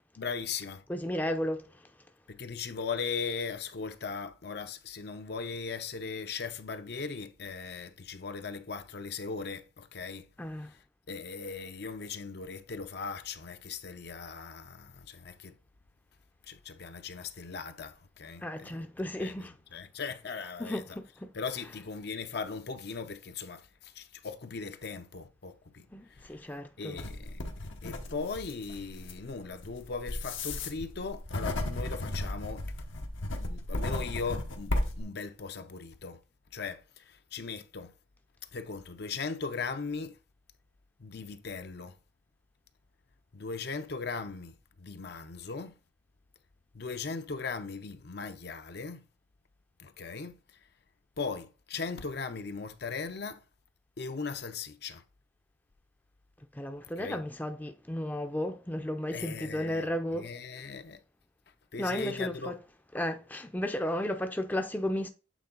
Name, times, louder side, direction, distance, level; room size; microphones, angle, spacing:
voice 1, 0.2-0.8 2.3-10.3 11.1-15.5 16.5-18.8 19.2-20.8 21.3-26.3 26.8-27.4 27.8-32.6 33.2-36.2 36.5-37.9 38.5-40.1 41.0-42.0 43.3-45.8 46.7-49.0 49.8-50.3 51.2-53.4 54.0-55.0 57.0-57.2 59.1-59.9 60.1-61.0 61.7-62.6, left 5 dB, 55° left, 0.6 m, -38 dB
voice 2, 0.9-1.6 10.4-10.7 18.4-19.5 20.6-21.3 25.9-27.0 56.5-60.3 61.8-62.5 62.9-65.1, left 1 dB, 10° left, 0.5 m, -34 dB
sound 1, 27.0-35.0, left 1 dB, 80° left, 1.1 m, -35 dB
8.3 x 3.7 x 3.7 m
head